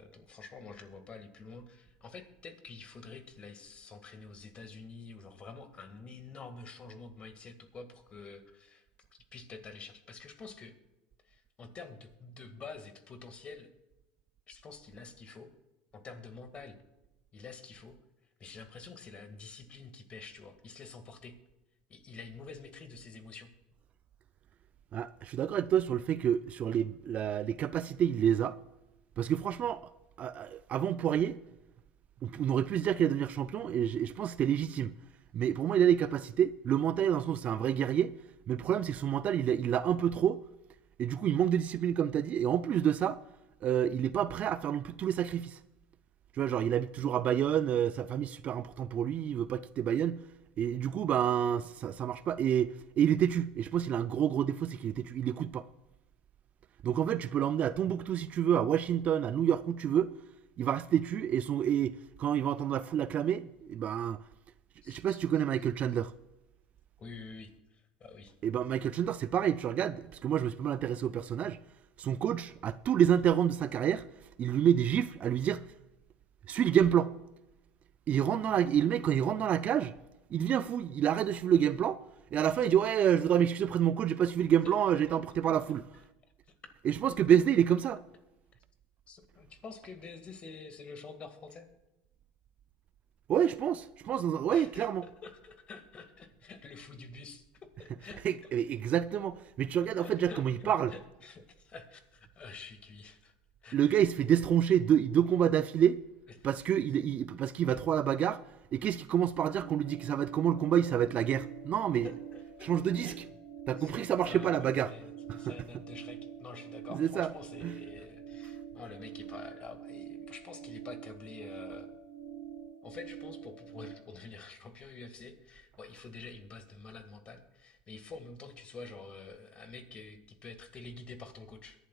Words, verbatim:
Donc franchement, moi je le vois pas aller plus loin. En fait, peut-être qu'il faudrait qu'il aille s'entraîner aux États-Unis ou genre vraiment un énorme changement de mindset ou quoi pour que pour qu'il puisse peut-être aller chercher. Parce que je pense que en termes de, de base et de potentiel, je pense qu'il a ce qu'il faut. En termes de mental, il a ce qu'il faut. Mais j'ai l'impression que c'est la discipline qui pêche, tu vois. Il se laisse emporter. Il il a une mauvaise maîtrise de ses émotions. Ah, je suis d'accord avec toi sur le fait que sur les, la- les capacités, il les a. Parce que franchement, a- a- avant Poirier, on, on aurait pu se dire qu'il allait devenir champion et je, et je pense que c'était légitime. Mais pour moi, il a les capacités. Le mental, dans le sens où c'est un vrai guerrier. Mais le problème, c'est que son mental, il l'a il l'a un peu trop. Et du coup, il manque de discipline, comme tu as dit. Et en plus de ça, euh, il n'est pas prêt à faire non plus tous les sacrifices. Tu vois, genre, il habite toujours à Bayonne. euh, sa famille, c'est super important pour lui. Il veut pas quitter Bayonne. Et du coup, ben, ça, ça marche pas. Et, et il est têtu. Et je pense qu'il a un gros, gros défaut, c'est qu'il est têtu. Il n'écoute pas. Donc en fait, tu peux l'emmener à Tombouctou si tu veux, à Washington, à New York, où tu veux. Il va rester têtu. Et, son, et quand il va entendre la foule l'acclamer, et ben, je sais pas si tu connais Michael Chandler. Oui, oui, oui. Bah oui. Et ben Michael Chandler, c'est pareil, tu regardes, parce que moi je me suis pas mal intéressé au personnage. Son coach, à tous les interrompts de sa carrière, il lui met des gifles à lui dire suis le game plan. Et il rentre dans la, et le mec, quand il rentre dans la cage, il devient fou, il arrête de suivre le game plan. Et à la fin, il dit ouais, je voudrais m'excuser auprès de mon coach, j'ai pas suivi le game plan, j'ai été emporté par la foule. Et je pense que B S D, il est comme ça. Tu penses que B S D c'est c'est le chanteur français? Ouais, je pense, je pense, dans un- ouais, clairement. Le fou du bus. Exactement. Mais tu regardes en fait déjà comment il parle. Ah, je suis cuit. Le gars, il se fait destroncher deux, deux combats d'affilée parce que il, il- parce qu'il va trop à la bagarre. Et qu'est-ce qu'il commence par dire qu'on lui dit que ça va être comment le combat, il- ça va être la guerre. Non, mais change de disque. T'as compris que ça marchait pas la bagarre. C'est c'est la note de Shrek. Non, je suis d'accord. C'est ça. Franchement, c'est. Non, le mec est pas. Là, et je pense qu'il est pas câblé. euh, En fait, je pense pour, pour, pour devenir champion U F C, ouais, il faut déjà une base de malade mental. Mais il faut en même temps que tu sois genre euh, un mec euh, qui peut être téléguidé par ton coach.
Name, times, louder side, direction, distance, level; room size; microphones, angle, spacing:
voice 1, 0.0-8.9 9.3-10.7 11.2-13.7 14.5-15.5 15.9-16.8 17.3-18.0 18.4-21.3 21.9-23.5 64.8-65.2 67.0-68.4 84.6-84.7 85.4-85.6 86.5-86.6 89.1-91.7 94.5-94.9 95.2-98.3 100.0-103.3 103.6-104.0 106.4-106.5 112.0-112.7 113.0-113.2 113.8-121.9 122.8-131.8, left 4 dB, 35° left, 2.0 m, -48 dB
voice 2, 24.9-28.5 29.2-29.8 30.2-31.4 32.2-34.9 35.3-38.1 38.5-40.4 41.0-43.2 43.6-45.6 46.3-50.2 50.6-52.7 53.0-55.6 56.8-60.1 60.6-61.9 62.2-64.2 64.9-66.1 68.4-71.6 72.0-74.0 74.4-75.7 76.5-77.1 78.1-79.9 80.3-82.0 82.3-85.8 86.8-88.0 93.3-95.1 98.2-100.9 103.7-106.0 106.4-108.4 108.7-112.1 112.6-113.1 113.7-114.9 115.3-115.5 116.9-117.3 117.6-117.7, right 9 dB, 40° right, 0.4 m, -28 dB
sound 1, 109.6-124.0, right 10 dB, 70° right, 3.0 m, -46 dB
23.0 x 11.5 x 2.4 m
supercardioid pair, 105°, 4 cm